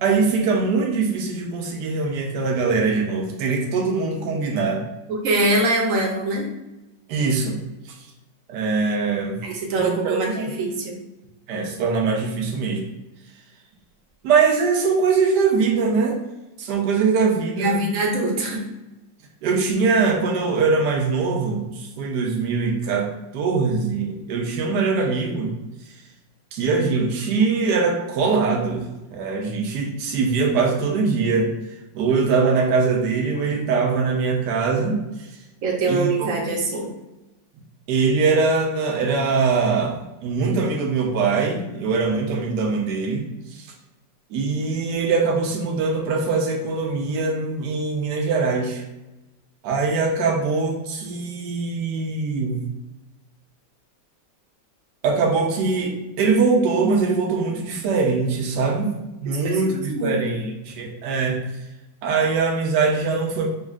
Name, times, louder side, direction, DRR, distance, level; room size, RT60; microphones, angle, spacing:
voice 1, 0.0-4.8 7.1-7.9 8.5-9.4 9.7-10.5 11.5-12.8 14.2-16.2 16.6-17.8 19.4-23.1 23.3-25.5 26.5-31.5 31.9-35.3 35.9-36.3 37.9-43.3 43.6-43.7 44.3-48.8 49.6-52.7 55.0-58.9 59.2-61.4 62.0-63.5, right 4 dB, 75° right, 1 dB, 1.2 m, -22 dB
voice 2, 5.1-6.5 9.4-11.0 17.6-18.6 35.6-36.9 59.4-60.5, right 2 dB, 55° right, -1 dB, 1.0 m, -23 dB
5.1 x 2.3 x 2.4 m, 1.0 s
omnidirectional pair, 1.9 m